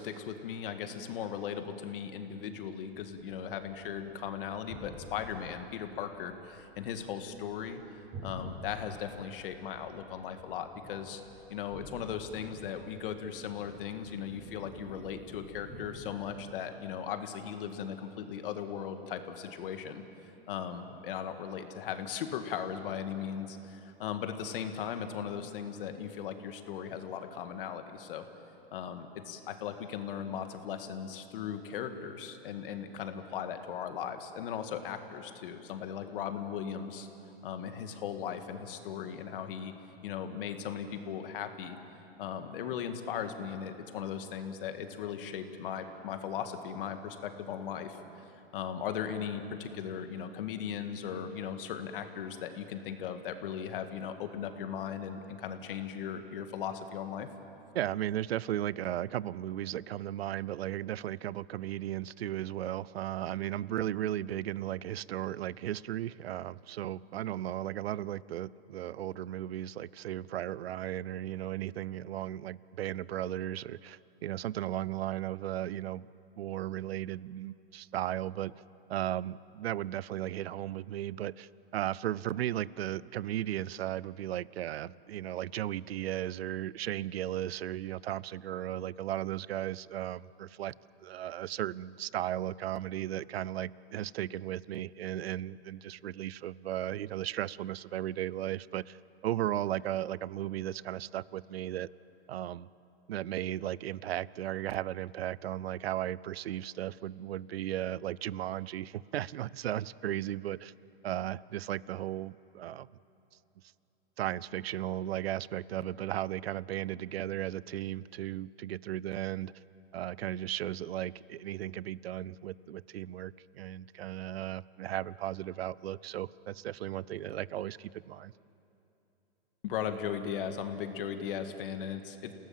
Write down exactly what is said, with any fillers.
sticks with me. I guess it's more relatable to me individually because, you know, having shared commonality, but Spider-Man, Peter Parker, and his whole story, um, that has definitely shaped my outlook on life a lot because, you know, it's one of those things that we go through similar things. You know, you feel like you relate to a character so much that, you know, obviously he lives in a completely other world type of situation. Um, and I don't relate to having superpowers by any means. Um, but at the same time, it's one of those things that you feel like your story has a lot of commonality. So um, it's, I feel like we can learn lots of lessons through characters and, and kind of apply that to our lives. And then also actors too. Somebody like Robin Williams um, and his whole life and his story and how he, you know, made so many people happy. Um, it really inspires me, and it, it's one of those things that it's really shaped my, my philosophy, my perspective on life. Um, are there any particular, you know, comedians or, you know, certain actors that you can think of that really have, you know, opened up your mind and, and kind of changed your, your philosophy on life? Yeah, I mean, there's definitely like a, a couple of movies that come to mind, but like definitely a couple of comedians too as well. Uh, I mean, I'm really, really big into like histor like history. Um, so I don't know, like a lot of like the the older movies, like Saving Private Ryan, or you know anything along like Band of Brothers, or you know something along the line of uh, you know war-related style. But um, that would definitely like hit home with me. But Uh, for for me, like the comedian side would be like uh, you know like Joey Diaz or Shane Gillis or you know Tom Segura. Like a lot of those guys um, reflect uh, a certain style of comedy that kind of like has taken with me and and, and just relief of uh, you know the stressfulness of everyday life. But overall, like a like a movie that's kind of stuck with me that um, that may like impact or have an impact on like how I perceive stuff would would be uh, like Jumanji. I know it sounds crazy, but uh, just like the whole um, science fictional like aspect of it, but how they kind of banded together as a team to to get through the end, uh, kind of just shows that like anything can be done with with teamwork and kind of uh, having positive outlook. So that's definitely one thing that like always keep in mind. You brought up Joey Diaz. I'm a big Joey Diaz fan, and it's it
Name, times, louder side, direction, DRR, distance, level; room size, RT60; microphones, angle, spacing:
voice 1, 0.0-7.8 8.2-11.2 11.5-20.0 20.5-28.3 28.7-37.1 37.4-39.7 40.0-41.8 42.2-48.0 48.5-57.3 129.6-132.3, left 8 dB, 60° left, 7 dB, 2.1 m, -38 dB
sound 1, 4.6-16.3, equal, 20° right, 5.8 m, -50 dB
voice 2, 57.7-76.1 76.4-78.5 78.9-90.7 91.0-99.0 99.2-101.9 102.3-102.7 103.1-110.7 111.0-112.9 114.2-119.5 119.9-128.3, right 12 dB, 75° right, 22 dB, 0.6 m, -35 dB
28.5 x 18.0 x 7.4 m, 2.9 s
hypercardioid pair, 125°, 30 cm